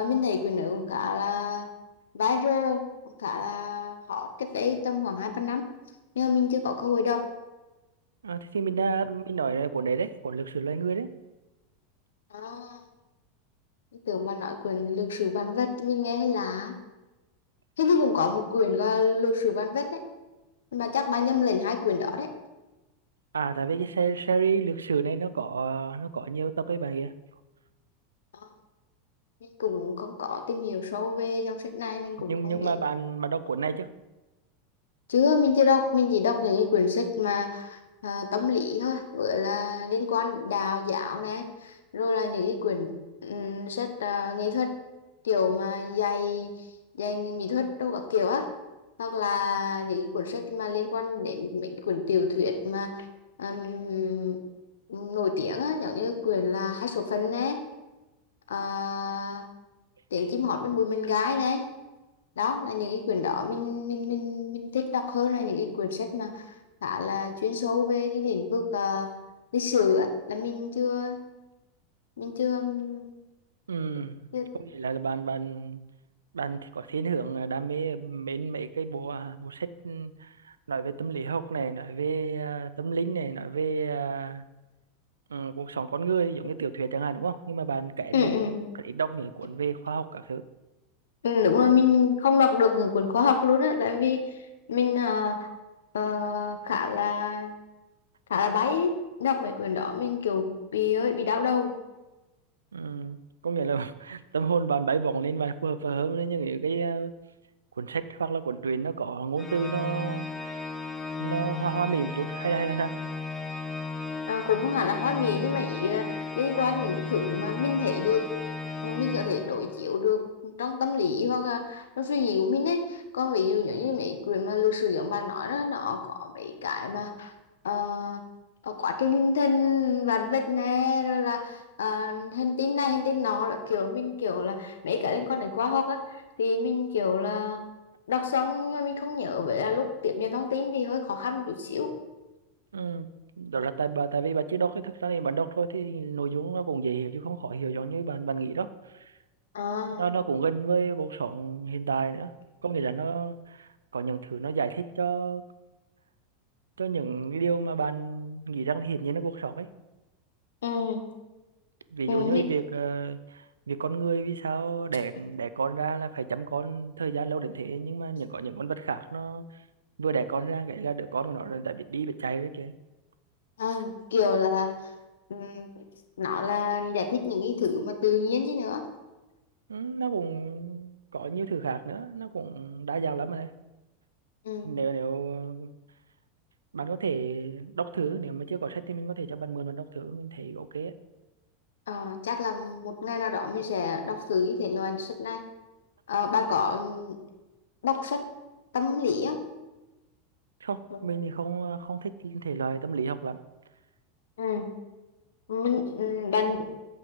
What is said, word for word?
Mình thấy cái nước khá là viral, khá là hot cách đấy tầm khoảng hai phần năm, nhưng mà mình chưa có cơ hội đâu. À, thì mình đã mình nói là của đấy đấy, của lực sử loài người đấy. À, mình tưởng mà nói quyển lực sử vạn vật mình nghe là thế nhưng cũng có một quyển là lực sử vạn vật đấy, mà chắc mai nhầm lên hai quyển đó đấy. À, tại vì cái series lực sử này nó có nó có nhiều tập với bạn kìa. Mình cũng không có tìm hiểu sâu về dòng sách này, mình cũng nhưng nhưng mà bạn bạn đọc cuốn này chứ? Chưa, mình chưa đọc, mình chỉ đọc những quyển sách mà à, tâm lý thôi, gọi là liên quan đến đạo giáo này, rồi là những quyển um, sách uh, nghệ thuật kiểu mà dạy dạy mỹ thuật đâu các kiểu á, hoặc là những cuốn sách mà liên quan đến những quyển tiểu thuyết mà um, nổi tiếng á, giống như quyển là Hai số phận này, uh, Tiếng chim hót bên bụi bên gái này, đó là những cái quyển đó mình mình mình, mình thích đọc hơn là những cái quyển sách mà khá là chuyên sâu về cái lĩnh vực uh, lịch sử là mình chưa mình chưa ừ. chưa là bạn bạn bạn thì có thiên hướng đam mê mến mấy cái bộ bộ sách nói về tâm lý học này, nói về uh, tâm linh này, nói về uh, um, cuộc sống con người, giống như tiểu thuyết chẳng hạn đúng không? Nhưng mà bạn cái cái đọc những cuốn về khoa học các thứ. Ừ, đúng rồi, mình không đọc được những cuốn khoa học luôn á, tại vì mình uh, uh, khá là khá là báy đọc mấy quyển đó, mình kiểu bị ơi bị đau đầu. Ừ, có nghĩa là tâm hồn bạn bay bổng lên, bạn phù hợp hơn với những cái uh, cuốn sách hoặc là cuốn truyện nó có ngôn từ nó nó hoa hoa mỹ chút hay hay sao? À, cũng không hẳn là hoa mỹ, nhưng mà chỉ liên quan đến những thứ mà mình thấy được, mình có thể đối chiếu được trong tâm lý hoặc là trong suy nghĩ của mình ấy. Còn ví dụ như mấy quyển mà lịch sử giống bạn nói đó, nó có mấy cái mà uh, quá trình hình thành vạn vật này, rồi là uh, hành tinh này hành tinh nọ, là kiểu mình kiểu là mấy cái liên quan đến khoa học á, thì mình kiểu là đọc xong mình không nhớ, vậy là lúc tiếp nhận thông tin thì hơi khó khăn một chút xíu. Ừ. Đó là tại tại vì bạn chỉ đọc cái thực ra thì bạn đọc thôi thì nội dung nó cũng dễ hiểu chứ không khó hiểu giống như bạn bạn nghĩ đó. À. Nó nó cũng gần với cuộc sống hiện tại đó, có nghĩa là nó có những thứ nó giải thích cho cho những điều mà bạn nghĩ rằng hiện nhiên trong cuộc sống ấy. Ừ. Ví dụ ừ. như việc uh, việc con người vì sao đẻ đẻ con ra là phải chăm con thời gian lâu đến thế, nhưng mà những có những con vật khác nó vừa đẻ con ra cái là đứa con của nó rồi đã biết đi biết chạy với kìa. À, kiểu là nó là giải thích những cái thứ mà tự nhiên chứ nữa. Ừ, nó cũng có nhiều thứ khác nữa, nó cũng đa dạng lắm này. Ừ. Nếu nếu bạn có thể đọc thử, nếu mà chưa có sách thì mình có thể cho bạn mượn bạn đọc thử, mình thấy ok. À, chắc là một ngày nào đó mình sẽ đọc thử cái thể loại sách này. À, bạn có đọc sách tâm lý không? Không, mình thì không không thích thể loại tâm lý học lắm. Ừ. Mình, bạn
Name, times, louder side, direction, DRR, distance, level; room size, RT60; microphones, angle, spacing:
voice 1, 0.0-1.7 2.1-2.8 3.2-5.6 6.1-7.3 8.8-8.9 12.3-12.8 14.1-16.8 17.8-20.0 20.7-22.3 28.4-28.5 29.4-32.7 35.1-42.9 43.2-44.7 45.2-46.5 47.0-48.5 49.0-52.9 53.4-54.4 54.9-57.6 58.5-59.5 60.1-61.6 62.4-66.4 66.8-69.1 69.5-71.2 72.2-73.2 74.3-74.5 88.1-88.7 91.2-94.2 94.7-95.5 95.9-97.5 98.3-101.7 114.3-118.3 118.8-127.3 127.6-128.2 128.6-137.6 138.1-141.9 149.5-150.1 160.6-161.1 162.1-162.5 173.6-174.7 175.3-175.8 176.2-178.8 184.4-184.7 191.9-195.4 196.1-197.2 197.8-198.2 198.7-199.4 200.9-201.0 204.4-204.7 205.5-206.7, left 6 dB, 75° left, 7 dB, 0.9 m, -27 dB
voice 2, 8.2-11.1 23.3-27.1 32.3-33.9 73.7-75.8 76.3-84.4 85.3-88.4 88.8-90.4 102.7-103.2 103.4-107.1 107.8-110.3 111.2-113.0 142.7-143.1 143.4-149.1 150.0-152.3 152.6-155.4 156.8-159.7 161.9-169.4 170.0-172.7 179.7-183.5 184.6-185.7 186.7-190.9 200.6-203.4, right 5 dB, 85° right, 15 dB, 0.4 m, -30 dB
Organ, 109.4-120.0, left 3 dB, 15° left, 0.7 m, -35 dB
8.1 x 5.3 x 5.1 m, 1.1 s
figure-of-eight pair, 85°, 0 cm